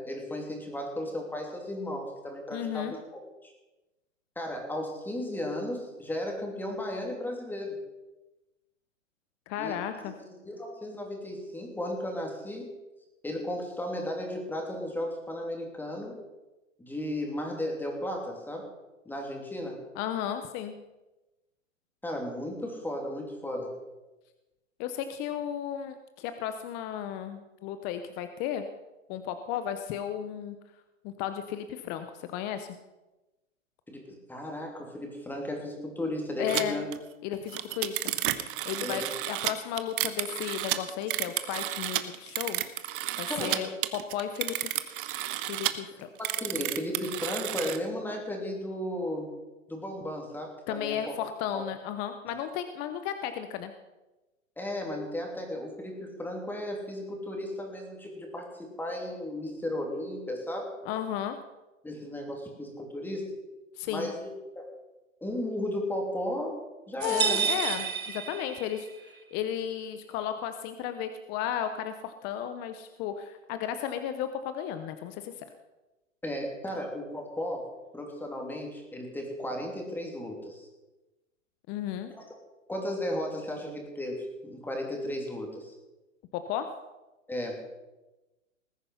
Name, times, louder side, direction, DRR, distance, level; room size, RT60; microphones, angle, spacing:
voice 1, 0.0-3.5 4.3-7.8 9.6-9.8 10.0-12.7 13.2-16.2 16.8-18.7 19.0-19.8 22.0-23.8 33.9-36.9 38.8-39.0 43.3-43.7 45.9-49.3 49.7-51.2 51.5-51.6 54.6-60.7 61.8-63.3 63.9-64.3 64.5-64.7 65.2-66.6 66.9-67.5 76.2-80.7 82.2-82.3 82.7-85.7 87.3-87.6, left 1 dB, 5° left, 1 dB, 3.0 m, -35 dB
voice 2, 2.5-2.9 9.5-10.1 20.0-20.7 24.8-28.7 29.1-30.6 31.0-32.7 36.4-36.8 37.2-38.1 38.6-42.6 43.2-44.7 45.5-46.1 50.7-53.7 60.9-61.4 63.8-64.1 67.0-75.5 81.7-82.1 86.3-86.7, left 9 dB, 25° left, 9 dB, 0.7 m, -34 dB
sound 1, 36.5-36.6 36.9-37.0 37.3-43.6 43.8-45.7 46.2-47.8, right 15 dB, 40° right, 1.2 m, -31 dB
sound 2, 67.0-68.9, right 6 dB, 85° right, 1.6 m, -30 dB
20.0 x 9.6 x 5.6 m, 1.1 s
hypercardioid pair, 130°, 40 cm